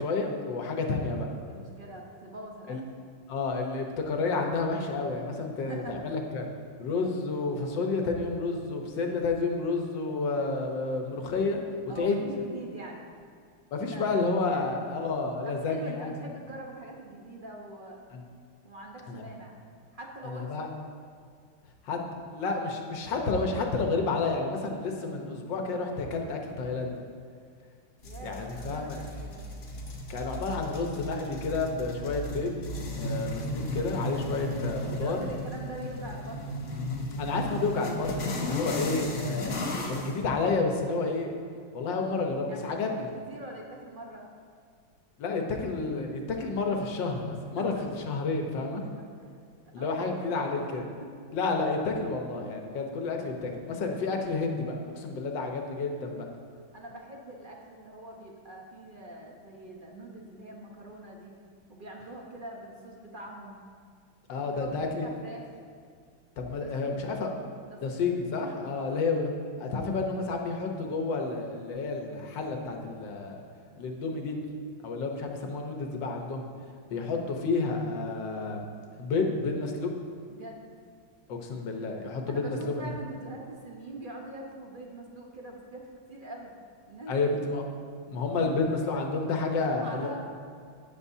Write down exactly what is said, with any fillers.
شويه وحاجه تانية بقى. مشكله تبوظ ال- الاكل. اه الابتكاريه عندها وحشه قوي، يعني مثلا ت- تعمل لك رز وفاصوليا، تاني يوم رز وبسله، تاني يوم رز وملوخيه، اه وتعيد. مفيش جديد يعني. مفيش بقى اللي هو اه بس حلو انت لازانيا. بتحب تجرب الحاجات الجديده و... وما عندكش انا مانع حتى لو انا وحشه. بعد حد لا مش مش حتى لو مش حتى لو غريب عليا، يعني مثلا لسه من اسبوع كده رحت اكلت اكل تايلاندي، يعني ياه. فاهم. كان عباره عن رز مقلي كده بشويه بيض آه، مسلوق كده عليه شويه آه، بس اعتقد خضار. الكلام ده بيوجع البطن. انا عارف انه بيوجع البطن، بس اللي هو ايه آه، كان جديد عليا، بس اللي هو ايه والله اول مره اجربه بس يتاكل عجبني. كتير ولا يتاكل مره؟ لا يتاكل يتاكل مره في الشهر، بس مره في الشهرين، فاهمه؟ اللي هو حاجه جديده عليك كده. لا لا يتاكل والله، يعني كانت كل الاكل يتاكل. مثلا في اكل هندي بقى، اقسم بالله ده عجبني جدا بقى. انا بحب الاكل اللي هو بيبقى فيه زي النودلز اللي هي المكرونه دي، وبيعملوها كده بالصوص بتاعهم، اه ده ده وبيبقى فيها اكل. فراخ. طب ما آه، مش عارفه، ده ده صيني. صيني صح؟ اه اللي هي هتعرفي بقى ان هم ساعات بيحطوا جوه ال- اللي هي الحله بتاعت ال- الاندومي دي، او اللي هو مش عارف يسموها نودلز بقى عندهم، بيحطوا فيها آه، بيض بيض مسلوق. بجد اقسم بالله يحطوا انا بيض بشوف مسلوق. فعلا فيديوهات الصينيين بيقعدوا ياكلوا بيض مسلوق كده، بس بياكلوا كتير قوي. الناس ايوه بت- ما ما هم البيض مسلوق عندهم ده حاجه. اه انا اه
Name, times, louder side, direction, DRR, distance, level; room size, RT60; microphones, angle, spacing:
voice 1, 0.0-1.3 2.7-2.8 3.3-6.5 6.8-11.6 12.0-12.2 12.5-12.6 13.7-16.1 18.1-18.2 19.1-19.3 20.2-20.7 21.8-22.0 22.3-27.0 28.2-29.0 30.1-32.6 33.0-35.3 37.2-41.3 41.7-43.1 45.2-48.8 49.7-50.8 51.3-56.3 64.3-65.1 66.4-67.3 67.8-69.3 69.6-73.4 73.8-74.4 74.8-76.5 76.9-78.6 79.0-79.9 81.3-82.8 87.1-87.6 88.1-90.1, left 3 dB, 70° left, 2 dB, 1.7 m, -30 dB
voice 2, 1.0-2.8 5.7-6.0 11.9-13.1 13.9-14.0 14.5-14.7 15.4-18.0 18.6-19.6 19.9-20.7 28.0-29.5 35.0-36.4 42.5-44.3 47.6-47.8 48.8-48.9 49.2-49.4 49.8-50.5 51.0-51.1 56.7-61.3 61.7-63.6 64.4-65.5 66.6-67.2 67.7-68.1 68.7-69.0 80.3-80.7 82.3-85.8 86.1-86.6 86.9-87.3 89.4-90.2, right 1 dB, 35° right, -1 dB, 0.8 m, -44 dB
sound 1, 28.0-40.2, equal, 45° left, 1.2 m, -35 dB
12.5 x 8.9 x 2.7 m, 2.1 s
omnidirectional pair, 2.1 m